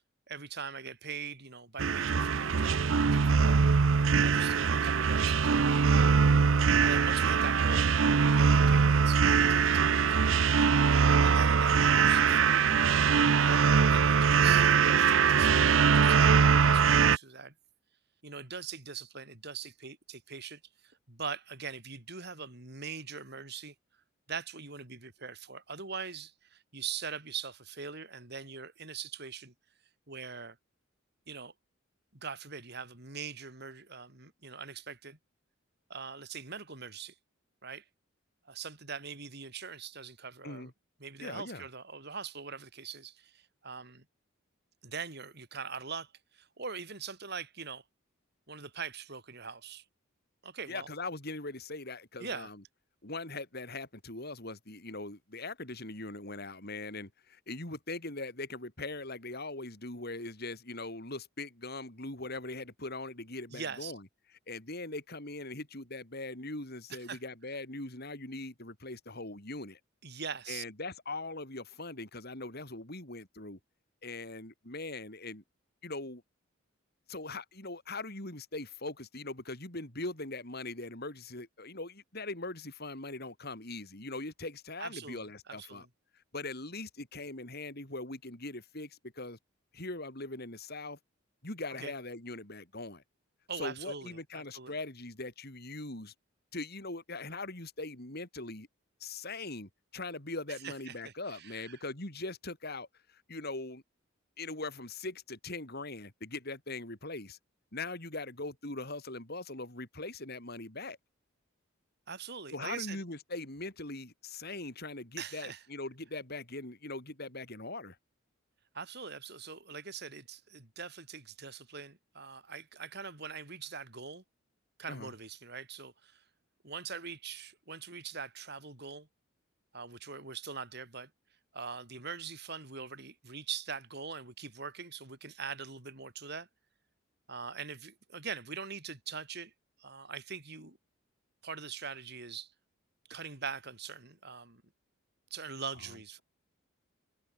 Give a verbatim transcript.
every time I get paid, you know, biweekly for each month, I just take a couple bucks and put it in there. And then once we hit that goal, we get the payments automatically taken care of. And then it never goes to zero. But it, it does it does take discipline to keep up with it as well, to that. You know, it does take discipline. It does take pa- take patience. But again, if you do have a major emergency, that's what you want to be prepared for. Otherwise, you set up yourself for failure, and then you're in a situation where, you know, God forbid, you have a major, emerg- um, you know, unexpected, uh, let's say, medical emergency, right? Uh, something that maybe the insurance doesn't cover, or Mhm. maybe the Yeah, healthcare, yeah. or the, or the hospital, whatever the case is. Um, then you're you're kind of out of luck, or even something like, you know, one of the pipes broke in your house. Okay, Yeah, well, because I was getting ready to say that because yeah, um, one had that happened to us was the you know the air conditioning unit went out, man, and, and you were thinking that they can repair it like they always do, where it's just you know little spit gum glue whatever they had to put on it to get it back yes, going, and then they come in and hit you with that bad news and say we got bad news and now you need to replace the whole unit. yes, And that's all of your funding because I know that's what we went through. And man, and you know, so how you know how do you even stay focused? You know, because you've been building that money, that emergency, uh, you know, you, that emergency fund money don't come easy. You know, it takes time to build absolutely, that stuff up. absolutely, But at least it came in handy where we can get it fixed because here I'm living in the South, you got to okay. have that unit back going. Oh, So what absolutely, even kind of absolutely. strategies that you use to, you know, and how do you stay mentally sane trying to build that money back up, man? Because you just took out, you know, anywhere from six to ten grand to get that thing replaced. Now you got to go through the hustle and bustle of replacing that money back. Absolutely. So Like I how do you said, even stay mentally sane trying to get that, you know, to get that back in, you know, get that back in order? absolutely, absolutely. So, like I said, it's it definitely takes discipline. Uh, I I kind of when I reach that goal, kind of Uh-huh. motivates me, right? So once I reach once we reach that travel goal, uh, which we're we're still not there, but uh, the emergency fund we already reached that goal, and we keep working, so we can add a little bit more to that. Uh, and if again, if we don't need to touch it, uh, I think you part of the strategy is cutting back on certain um, certain Uh-huh. luxuries.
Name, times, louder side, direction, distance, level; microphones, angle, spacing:
voice 1, 0.3-3.7 4.0-6.1 6.8-8.0 8.3-12.6 13.4-17.5 18.2-23.7 24.3-29.5 30.1-30.6 31.3-31.5 32.1-35.2 35.9-37.1 37.6-37.8 38.4-40.7 41.0-44.0 44.8-47.8 48.5-49.8 50.4-50.9 52.2-52.5 63.5-63.9 66.9-67.2 70.0-70.6 84.8-85.9 91.8-91.9 93.5-94.7 100.6-101.8 112.1-113.0 115.2-115.6 118.7-124.2 124.8-126.2 126.6-129.1 129.7-131.1 131.5-136.5 137.3-139.5 139.8-140.8 141.4-142.5 143.1-144.6 145.3-146.2, right 5 dB, 55° right, 4.4 m, -42 dB
sound 1, 1.8-17.2, right 6 dB, 70° right, 0.6 m, -23 dB
voice 2, 11.8-13.1 40.4-40.7 41.2-41.7 50.7-52.6 53.0-64.1 64.5-69.8 70.5-73.6 74.0-75.4 75.8-76.2 77.1-85.9 86.3-89.4 89.7-91.0 91.4-93.0 93.6-96.1 96.5-98.7 99.0-103.8 104.4-107.4 107.7-111.0 112.5-118.0 124.9-125.1, left 2 dB, 50° left, 5.6 m, -41 dB
head